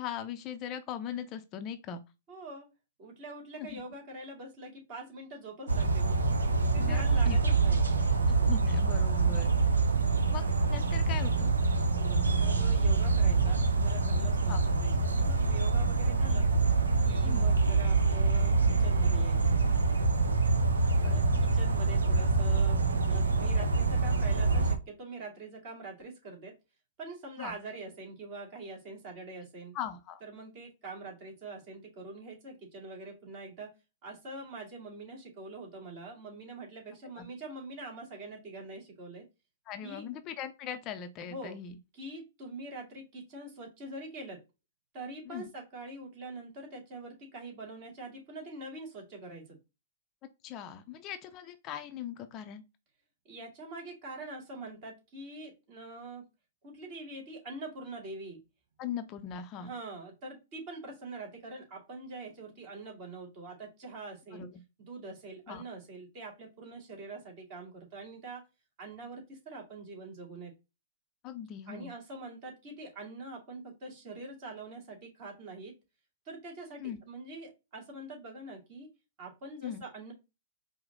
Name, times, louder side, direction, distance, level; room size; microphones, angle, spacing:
voice 1, 0.0-2.0 3.6-3.8 6.8-7.4 8.3-9.8 10.3-11.5 14.5-14.6 17.2-17.4 21.0-21.4 27.4-27.5 29.7-30.2 37.2-37.3 39.7-41.8 45.3-45.5 50.4-52.6 58.8-59.8 64.3-64.6 65.5-65.6 71.2-71.9 76.8-77.0 79.6-79.8, left 9 dB, 35° left, 0.5 m, -40 dB
voice 2, 2.3-2.7 3.0-6.1 6.7-7.8 10.0-10.3 11.9-16.5 17.0-19.8 20.9-22.8 23.1-26.5 27.0-29.7 30.2-33.7 34.0-39.3 39.8-40.1 41.3-41.5 41.9-44.4 44.9-49.6 53.2-56.2 56.6-58.4 59.6-64.5 64.8-68.4 68.8-70.5 71.7-75.7 76.3-78.9 79.2-80.1, right 2 dB, 45° right, 2.1 m, -44 dB
sound 1, 5.7-24.8, right 4 dB, 80° right, 0.6 m, -26 dB
4.8 x 2.0 x 3.7 m
hypercardioid pair, 115°, 0 cm